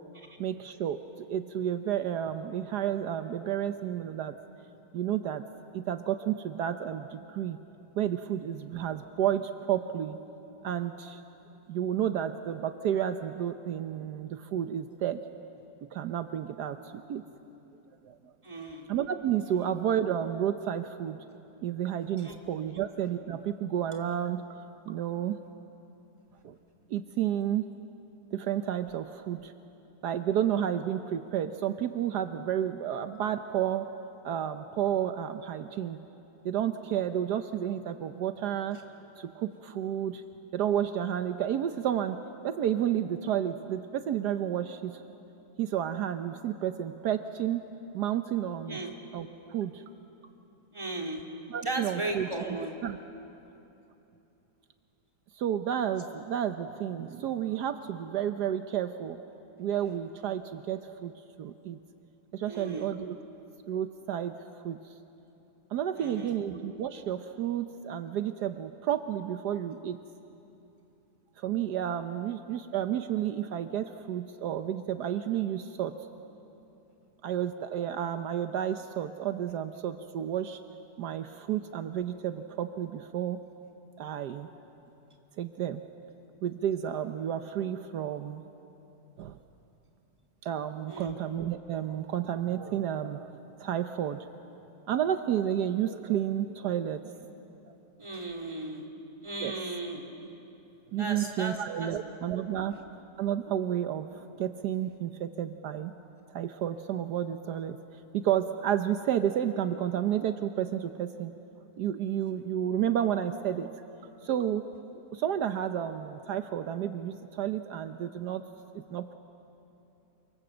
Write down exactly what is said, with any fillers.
make sure to, eh, to a very um, a higher um, a parent's minimum that you know that it has gotten to that um, degree where the food is has boiled properly, and you will know that the bacteria in the, in the food is dead. You can now bring it out to eat. Another thing is to avoid um, roadside food if the hygiene is poor. You just said it now. People go around, you know, eating different types of food. Like they don't know how it's being prepared. Some people have a very uh, bad, poor, um, poor um, hygiene. They don't care. They'll just use any type of water to cook food. They don't wash their hand. You can even see someone. Person may even leave the toilet. The person did not even wash his his or her hand. You see the person perching, mounting on on food, mounting That's on very food. common. So that's that's the thing. So we have to be very very careful where we try to get food to eat, especially all these roadside foods. Another thing again is you wash your fruits and vegetable properly before you eat. For me, um, us- um, usually if I get fruits or vegetable, I usually use salt. I use uh, um, iodized salt, all these um, salt to wash my fruits and vegetable properly before I take them. With this, um, you are free from um, contamina- um, contaminating um, typhoid. Another thing is again use clean toilets. Yes, using That's clean that's that's toilets. Another another way of getting infected by typhoid. Some of all these toilets, because as we said, they say it can be contaminated through person to person. You you you remember when I said it? So someone that has um typhoid and maybe use the toilet and they do not it's not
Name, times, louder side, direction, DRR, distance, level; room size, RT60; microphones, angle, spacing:
voice 1, 0.4-1.0 1.3-4.4 4.9-5.4 5.7-7.6 8.0-10.2 10.6-11.2 11.7-15.2 15.9-17.2 18.0-18.1 18.9-21.2 21.6-24.4 24.8-25.4 26.4-26.6 26.9-27.7 28.3-29.5 30.0-33.9 34.2-36.0 36.4-38.8 39.2-40.2 40.5-42.2 42.4-45.0 45.6-47.6 47.9-48.8 49.1-49.8 51.5-52.6 52.8-53.0 55.3-59.2 59.6-61.1 61.4-61.8 62.3-63.2 63.7-64.3 64.6-64.9 65.7-70.0 71.4-76.0 77.2-80.6 81.0-83.4 84.0-84.5 85.4-85.8 86.4-88.4 89.2-89.4 90.4-94.2 94.9-97.0 97.7-97.8 99.4-99.5 100.9-102.7 103.2-104.1 104.4-105.9 106.3-107.8 108.1-111.3 111.8-113.7 114.2-114.6 115.1-118.4 118.7-119.2, right 10 dB, 75° right, 8 dB, 1.4 m, -31 dB
voice 2, 18.4-18.9 19.5-19.6 22.2-22.3 48.7-48.9 50.7-51.2 51.6-52.7 62.4-62.9 65.9-66.4 90.9-91.1 98.0-98.9 99.2-100.0 101.0-101.9 102.2-102.6, right 2 dB, 15° right, 0 dB, 2.8 m, -36 dB
28.5 x 26.0 x 7.9 m, 2.9 s
omnidirectional pair, 1.8 m